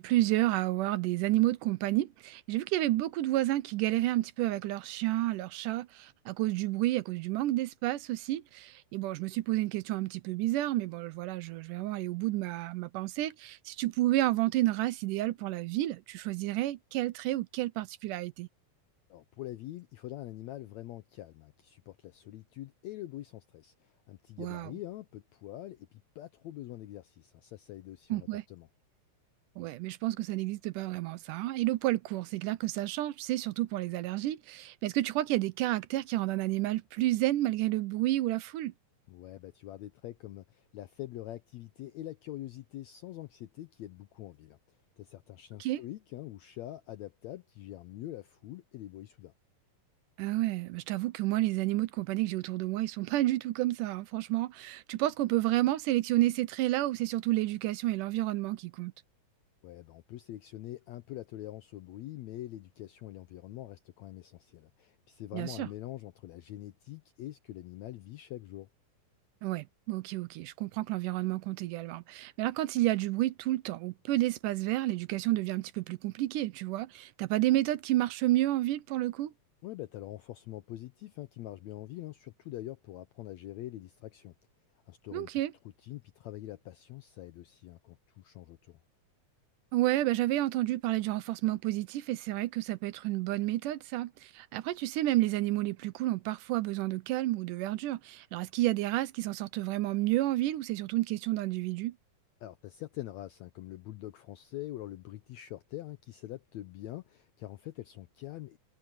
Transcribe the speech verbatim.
plusieurs à avoir des animaux de compagnie. J'ai vu qu'il y avait beaucoup de voisins qui galéraient un petit peu avec leurs chiens, leurs chats, à cause du bruit, à cause du manque d'espace aussi. Et bon, je me suis posé une question un petit peu bizarre, mais bon, voilà, je, je vais vraiment aller au bout de ma, ma pensée. Si tu pouvais inventer une race idéale pour la ville, tu choisirais quel trait ou quelle particularité? Alors, pour la ville, il faudrait un animal vraiment calme, hein, qui supporte la solitude et le bruit sans stress. Un petit Waouh! gabarit, hein, peu de poils, et puis pas trop besoin d'exercice, hein. Ça, ça aide aussi en Ouais. appartement. Ouais, mais je pense que ça n'existe pas vraiment ça, hein. Et le poil court, c'est clair que ça change, c'est surtout pour les allergies. Mais est-ce que tu crois qu'il y a des caractères qui rendent un animal plus zen malgré le bruit ou la foule? Ouais, bah tu vas avoir des traits comme la faible réactivité et la curiosité sans anxiété qui aident beaucoup en ville. Tu as certains chiens Ok. stoïques, hein, ou chats adaptables qui gèrent mieux la foule et les bruits soudains. Ah ouais, bah, je t'avoue que moi, les animaux de compagnie que j'ai autour de moi, ils sont pas du tout comme ça, hein, franchement. Tu penses qu'on peut vraiment sélectionner ces traits-là ou c'est surtout l'éducation et l'environnement qui comptent? Ouais, bah on peut sélectionner un peu la tolérance au bruit, mais l'éducation et l'environnement restent quand même essentiels. Puis c'est Bien vraiment un sûr. mélange entre la génétique et ce que l'animal vit chaque jour. Ouais, ok, ok, je comprends que l'environnement compte également. Mais alors, quand il y a du bruit tout le temps ou peu d'espace vert, l'éducation devient un petit peu plus compliquée, tu vois. T'as pas des méthodes qui marchent mieux en ville pour le coup? Ouais, bah, tu as le renforcement positif, hein, qui marche bien en ville, hein, surtout d'ailleurs pour apprendre à gérer les distractions. Instaurer une Ok. petite routine, puis travailler la patience, ça aide aussi, hein, quand tout change autour. Ouais, bah, j'avais entendu parler du renforcement positif et c'est vrai que ça peut être une bonne méthode, ça. Après, tu sais, même les animaux les plus cool ont parfois besoin de calme ou de verdure. Alors, est-ce qu'il y a des races qui s'en sortent vraiment mieux en ville ou c'est surtout une question d'individu? Alors, tu as certaines races, hein, comme le bulldog français ou alors le British Shorthair, hein, qui s'adaptent bien, car en fait, elles sont calmes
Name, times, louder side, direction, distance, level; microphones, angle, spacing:
voice 1, 0.0-18.5 24.4-24.7 28.1-28.4 29.6-38.7 45.6-45.8 50.2-58.9 65.3-65.7 69.4-79.3 85.1-85.5 89.7-101.9, right 16 dB, 75° right, 2.2 m, -30 dB
voice 2, 19.1-28.7 39.1-44.6 45.0-49.3 59.6-68.7 79.6-84.3 84.9-85.3 85.8-88.8 102.4-108.6, left 14 dB, 80° left, 1.6 m, -44 dB
omnidirectional pair, 3.9 m